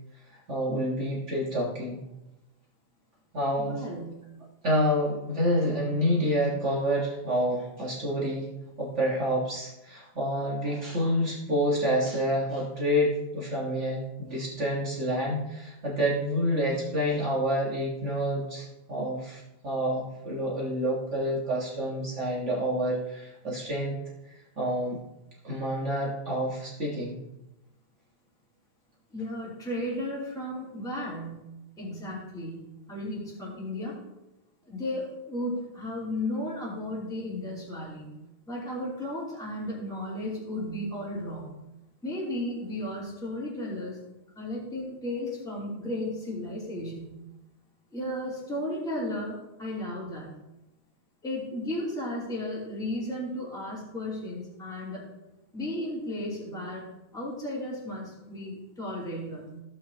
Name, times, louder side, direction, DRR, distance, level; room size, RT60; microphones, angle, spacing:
voice 1, 0.5-2.0 3.3-3.8 4.6-8.5 8.8-24.0 24.6-25.0 25.4-27.2, equal, 50° right, -5 dB, 0.8 m, -28 dB
voice 2, 3.6-4.2 29.1-31.5 31.8-32.6 32.9-33.9 34.7-38.1 38.5-41.6 42.0-44.0 44.3-47.2 47.9-50.3 51.2-55.1 55.5-56.8 57.1-59.5, left 1 dB, ahead, -6 dB, 2.6 m, -34 dB
17.0 x 6.0 x 2.9 m, 0.96 s
omnidirectional pair, 4.1 m